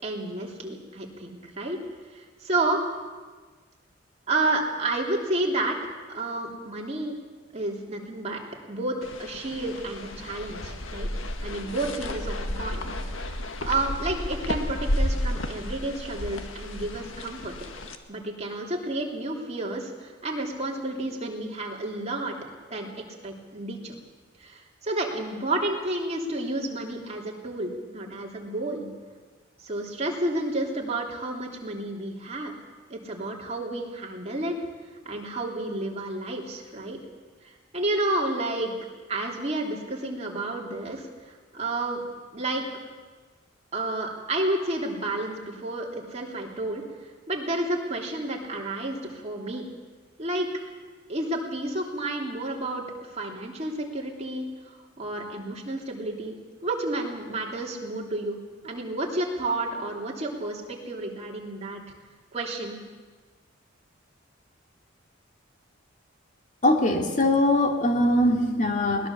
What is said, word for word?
endlessly, I think, right? So, uh, I would say that uh, money is nothing but both a shield and a challenge, right? I mean, both sides of a coin. Uh, like it can protect us from everyday struggles and give us comfort, but it can also create new fears and responsibilities when we have a lot than expenditure. So the important thing is to use money as a tool, not as a goal. So stress isn't just about how much money we have, it's about how we handle it and how we live our lives, right? And you know, like as we are discussing about this, uh, like uh, I would say the balance before itself I told, but there is a question that arised for me. Like, is the peace of mind more about financial security or emotional stability? Which man matters more to you? I mean, what's your thought or what's your perspective regarding that question? Okay, so um, uh,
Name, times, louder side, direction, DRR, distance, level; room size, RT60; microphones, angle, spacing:
voice 1, 0.0-1.8 2.1-2.8 4.3-5.7 6.1-7.2 7.5-8.4 8.7-11.1 11.4-12.9 13.3-17.5 18.1-22.4 22.7-22.9 23.2-23.9 24.4-28.9 29.6-32.5 32.9-34.6 35.0-37.0 37.4-38.7 39.1-42.0 42.3-42.6 43.7-46.8 47.3-49.7 50.2-50.5 51.1-56.3 56.6-58.4 58.6-61.8 62.3-62.8, right 2 dB, 35° right, -1 dB, 3.2 m, -31 dB
sound 1, 9.0-17.9, left 1 dB, 85° left, 1.6 m, -32 dB
voice 2, 66.6-69.1, left 1 dB, 40° left, 3 dB, 2.4 m, -22 dB
21.0 x 19.0 x 7.1 m, 1.4 s
head